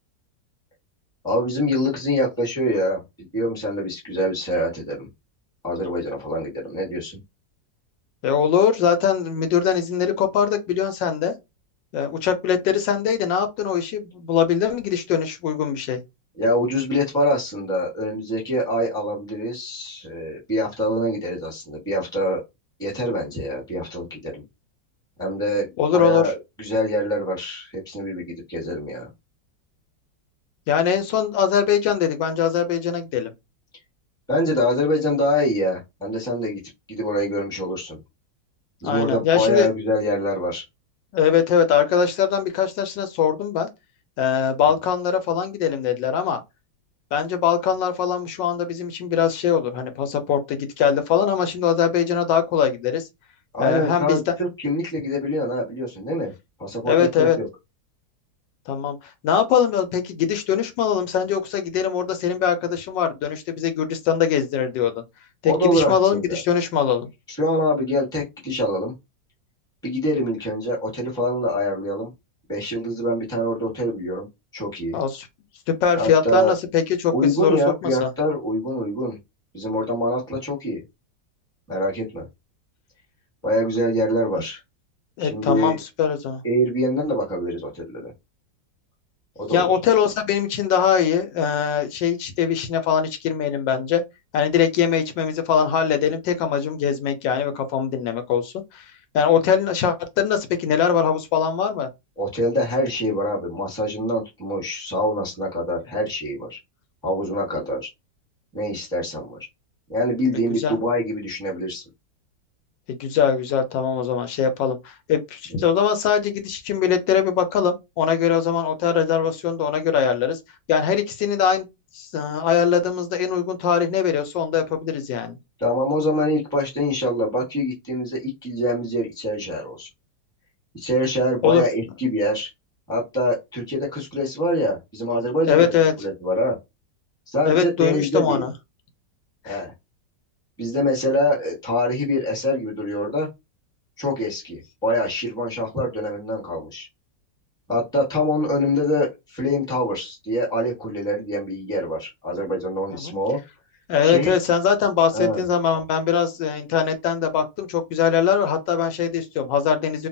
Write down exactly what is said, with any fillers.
Abi bizim yıllık izin yaklaşıyor ya. Diyorum senle biz güzel bir seyahat edelim. Azerbaycan'a falan gidelim. Ne diyorsun? E olur. Zaten müdürden izinleri kopardık biliyorsun sen de. E, uçak biletleri sendeydi. Ne yaptın o işi? Bulabildin mi gidiş dönüş uygun bir şey? Ya ucuz bilet var aslında. Önümüzdeki ay alabiliriz. Ee, bir haftalığına gideriz aslında. Bir hafta yeter bence ya. Bir haftalık gidelim. Hem de Olur baya olur. güzel yerler var. Hepsini bir bir gidip gezelim ya. Yani en son Azerbaycan dedik. Bence Azerbaycan'a gidelim. Bence de Azerbaycan daha iyi ya. Hem de sen de gidip gidip orayı görmüş olursun. Bizim Aynen. orada Ya baya şimdi güzel yerler var. evet evet arkadaşlardan birkaç tanesine sordum ben. E, Balkanlara falan gidelim dediler ama bence Balkanlar falan şu anda bizim için biraz şey olur. Hani pasaportta git geldi falan ama şimdi Azerbaycan'a daha kolay gideriz. E, Aynen, şu hem an bizden Türk kimlikle gidebiliyorsun ha, biliyorsun değil mi? Pasaporta evet ihtiyaç evet. yok. Tamam. Ne yapalım ya? Peki gidiş dönüş mü alalım sence yoksa gidelim orada senin bir arkadaşın var. Dönüşte bize Gürcistan'da gezdirir diyordun. O Tek da olur gidiş mi alalım gidiş aslında. dönüş mü alalım? Şu an abi gel tek gidiş alalım. Bir gidelim ilk önce. Oteli falan da ayarlayalım. Beş yıldızlı ben bir tane orada otel biliyorum. Çok iyi. Aa, sü- süper fiyatlar Hatta nasıl peki çok bizi uygun soru ya, sokmasa. fiyatlar uygun uygun. Bizim orada Manat'la çok iyi. Merak etme. Baya güzel yerler var. E, tamam Şimdi süper o zaman. Airbnb'den de bakabiliriz otellere. O da Ya olur. otel olsa benim için daha iyi. Ee, şey hiç ev işine falan hiç girmeyelim bence. Yani direkt yeme içmemizi falan halledelim. Tek amacım gezmek yani ve kafamı dinlemek olsun. Yani otelin şartları nasıl peki? Neler var? Havuz falan var mı? Otelde her şey var abi. Masajından tutmuş, saunasına kadar her şey var. Havuzuna kadar. Ne istersen var. Yani E, bildiğin bir güzel. Dubai gibi düşünebilirsin. E, güzel güzel tamam o zaman şey yapalım. E, işte o zaman sadece gidiş için biletlere bir bakalım. Ona göre o zaman otel rezervasyonu da ona göre ayarlarız. Yani her ikisini de aynı e, ayarladığımızda en uygun tarih ne veriyorsa onu da yapabiliriz yani. Tamam, o zaman ilk başta inşallah Bakü'ye gittiğimizde ilk gideceğimiz yer İçerişehir olsun. İçerişehir bayağı Olur. eski bir yer. Hatta Türkiye'de Kız Kulesi var ya, bizim Azerbaycan'da Evet Kız evet. Kulesi var ha. Sadece Evet duymuştum denizde değil. onu. He. Bizde mesela e, tarihi bir eser gibi duruyor orada. Çok eski. Bayağı Şirvanşahlar döneminden kalmış. Hatta tam onun önünde de Flame Towers diye Alev Kuleleri diyen bir yer var. Azerbaycan'da onun Hı hı. ismi o. Evet evet Şey, sen zaten bahsettiğin ha, zaman ben biraz e, internetten de baktım. Çok güzel yerler var. Hatta ben şey de istiyorum. Hazar Denizi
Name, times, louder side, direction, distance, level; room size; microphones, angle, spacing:
voice 1, 1.2-5.1 5.6-7.2 16.4-22.4 22.8-24.4 25.2-29.1 34.3-36.6 36.9-38.0 38.8-40.6 53.5-56.3 56.6-57.5 65.4-66.4 67.3-68.9 69.8-72.1 72.5-74.3 74.5-75.0 76.0-76.5 77.1-79.2 79.5-80.8 81.7-82.3 83.4-84.6 85.2-85.8 86.4-88.1 89.4-89.7 102.2-106.6 107.0-107.9 108.5-109.4 109.9-111.8 115.5-115.6 125.6-129.9 130.7-132.5 132.9-135.7 136.0-136.6 137.3-138.4 139.4-139.7 140.6-143.3 144.0-146.9 147.7-153.4 154.0-154.3 155.1-155.4, equal, 5° left, 0.8 m, -24 dB
voice 2, 8.2-11.3 11.9-16.0 25.8-26.2 30.7-33.3 38.8-39.7 41.1-43.7 44.2-46.4 47.1-53.1 53.6-54.3 56.9-57.4 58.7-59.0 59.2-65.0 65.4-67.1 74.9-75.3 75.7-78.1 84.3-84.4 85.2-86.4 89.5-94.0 94.3-98.8 99.1-101.9 110.6-110.8 112.9-120.4 120.7-121.7 121.9-125.4 131.4-131.6 135.5-135.9 137.5-138.5 139.4-139.6 153.0-153.2 153.9-160.1, left 8 dB, 80° left, 1.2 m, -21 dB
2.9 x 2.2 x 2.5 m
omnidirectional pair, 2.0 m